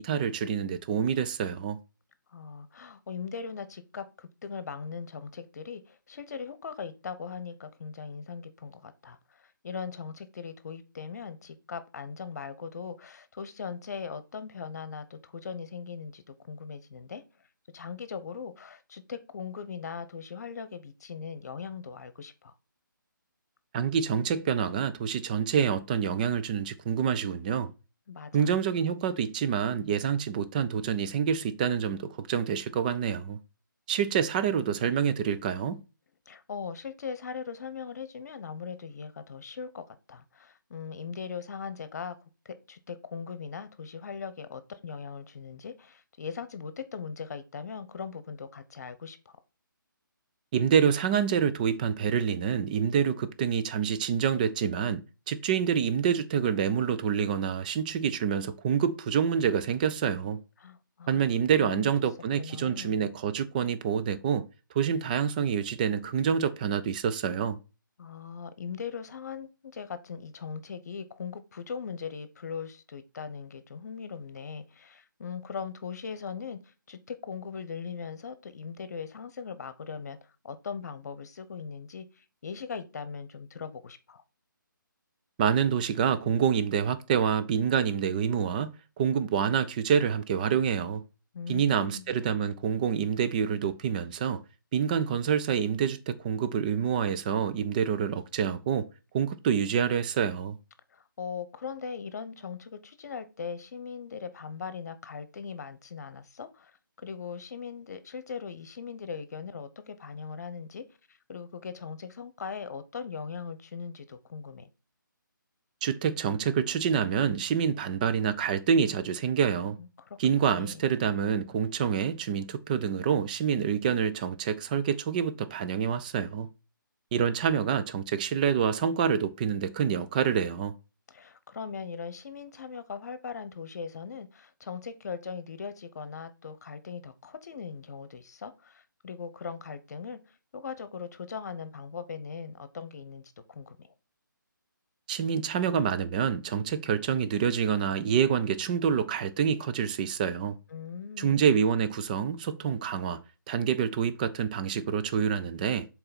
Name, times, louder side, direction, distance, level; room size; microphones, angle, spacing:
voice 1, 0.0-1.8 23.7-27.7 28.3-33.4 33.9-35.8 50.5-60.4 61.1-64.5 64.7-67.6 85.4-91.0 91.5-94.4 94.7-98.8 99.1-100.6 115.8-119.8 120.2-126.5 127.1-130.8 145.1-150.6 151.2-155.9, right 7 dB, 25° right, 0.5 m, -27 dB
voice 2, 2.3-17.2 17.7-22.5 28.1-28.5 36.3-42.2 42.4-49.3 60.6-61.9 62.4-63.1 68.0-84.2 91.3-92.1 100.9-114.7 119.8-120.2 120.5-120.8 131.1-143.8 150.7-151.5, left 6 dB, 50° left, 1.0 m, -40 dB
6.7 x 4.1 x 4.2 m
figure-of-eight pair, 155°, 11 cm